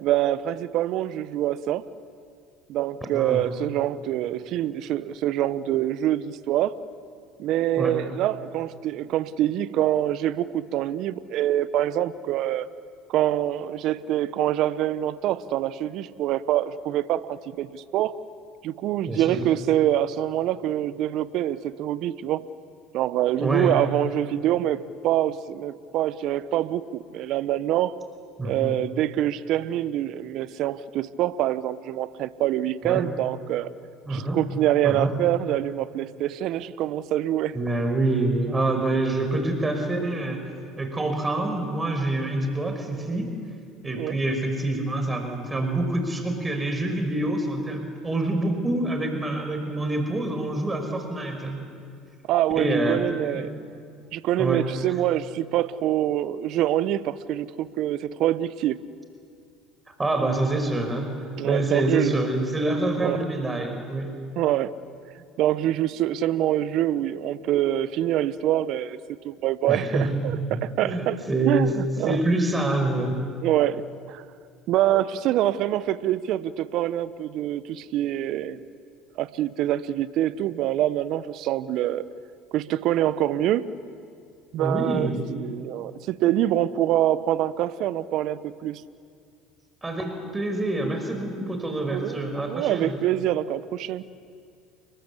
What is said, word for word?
Ben, principalement, je joue à ça. Donc, euh, ce Ah, genre de film, ce ce genre de jeu d'histoire. ouais, Mais ouais. là, quand je t'ai- comme je t'ai dit, quand j'ai beaucoup de temps libre et par exemple, que- quand j'étais, quand j'avais une entorse dans la cheville, je pourrais pas, je pouvais pas pratiquer du sport. Du coup, je Bien dirais sûr. que c'est à ce moment-là que je développais cet hobby, tu vois. Genre, euh, je jouais Ouais. avant aux jeux vidéo, mais pas aussi, mais pas, je dirais pas beaucoup. Mais là maintenant, euh, Mhm. dès que je termine de- mes séances de sport, par exemple, je m'entraîne pas le Ouais. week-end, donc euh, je trouve qu'il n'y a rien à Mhm. faire, j'allume ma PlayStation et je commence à jouer. Ben oui, ah, ben, je peux tout à fait euh, euh, comprendre. Moi, j'ai un Xbox ici, et puis Ouais. effectivement, ça va me faire beaucoup de... Je trouve que les jeux vidéo sont tellement... On joue beaucoup avec ma... avec mon épouse, on joue à Fortnite. Ah ouais, Et je euh, connais, mais je connais, mais tu ouais. sais, moi, je suis pas trop jeu en ligne parce que je trouve que c'est trop addictif. Ah, ben ça c'est sûr, hein. Mais Ouais, c'est donc c'est je, sûr, c'est le revers de ouais, médaille, oui. ouais. Donc je joue se- seulement au jeu où on peut finir l'histoire et c'est tout, bye bye. C'est c'est plus sage. Ouais. Ben, tu sais, ça m'a vraiment fait plaisir de te parler un peu de tout ce qui est acti- tes activités et tout. Ben là, maintenant, je semble euh, que je te connais encore mieux. Ben, si, Oui, si tu es libre, on pourra prendre un café, on en parler un peu plus. avec plaisir. Merci beaucoup pour ton Ouais, ouverture. À la ouais, avec prochaine. plaisir. Donc, à la prochaine.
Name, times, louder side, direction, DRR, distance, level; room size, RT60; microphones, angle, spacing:
voice 1, 0.0-1.9 2.7-6.7 7.4-12.7 13.1-18.2 18.6-22.4 22.9-27.9 28.4-33.7 34.1-37.6 44.0-44.2 52.2-53.5 54.1-58.8 61.4-62.2 63.0-63.2 64.4-64.7 65.4-69.0 69.2-71.2 71.4-72.2 73.4-74.2 74.7-78.6 79.2-82.1 82.5-83.7 84.5-88.8 91.8-94.0, right 12 dB, 60° right, 16 dB, 1.0 m, -25 dB
voice 2, 19.1-19.4 23.4-23.8 28.4-28.7 32.8-33.1 34.1-34.4 34.8-35.1 37.5-40.4 40.8-43.3 43.8-51.6 52.6-53.0 53.3-53.5 54.3-54.6 60.0-61.2 61.4-64.2 69.7-71.7 72.0-73.2 84.6-85.2 89.8-92.9, right 2 dB, 20° right, 5 dB, 5.3 m, -26 dB
29.5 x 22.0 x 8.4 m, 2.4 s
hypercardioid pair, 70°, 0 cm